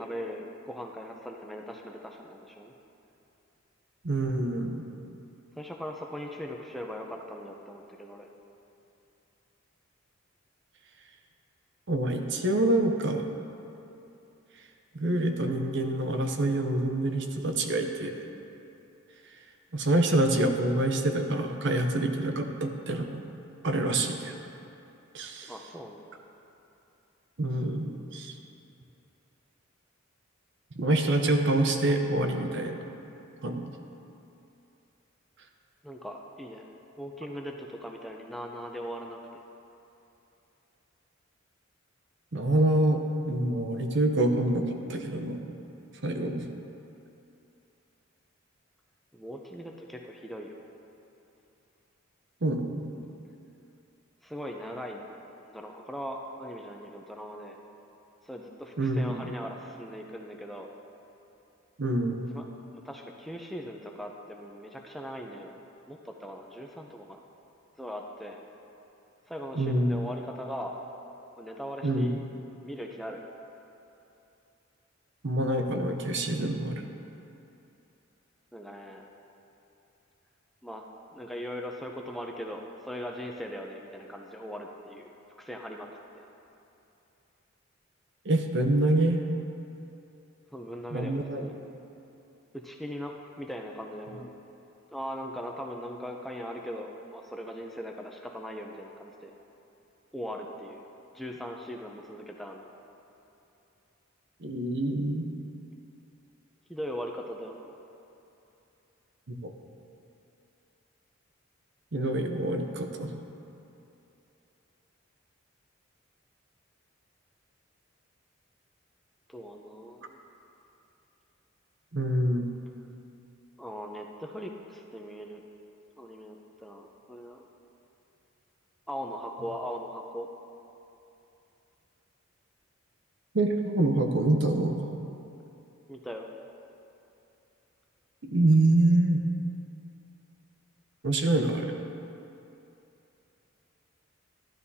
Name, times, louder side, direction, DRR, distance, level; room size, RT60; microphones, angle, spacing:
voice 1, 0.0-2.7 5.6-8.3 25.5-26.0 35.8-36.7 37.0-39.4 49.1-50.5 54.2-55.1 55.4-57.6 58.2-60.7 62.3-62.5 62.7-67.2 67.8-68.4 69.3-70.8 71.4-72.2 72.6-73.3 78.5-79.0 80.6-85.1 85.4-85.9 86.1-86.2 90.5-91.5 92.5-94.3 94.9-99.3 100.1-100.8 101.1-102.7 106.7-107.7 119.3-120.2 123.6-125.4 126.0-127.5 128.9-130.3 135.9-136.3, equal, ahead, 0 dB, 0.5 m, -39 dB
voice 2, 4.0-4.8 11.9-13.2 14.9-18.2 19.7-23.1 23.6-24.3 25.1-25.5 27.4-28.3 30.8-32.8 33.4-33.7 42.3-45.5 46.0-46.5 52.4-53.0 58.8-59.2 61.8-62.3 69.6-70.0 71.8-72.1 75.2-76.9 88.2-89.3 90.9-91.4 104.4-105.4 109.3-109.5 111.9-113.2 121.9-122.5 133.3-134.9 138.2-139.2 141.0-141.7, right 1 dB, 60° right, 4 dB, 0.8 m, -26 dB
12.0 x 12.0 x 2.8 m, 2.8 s
head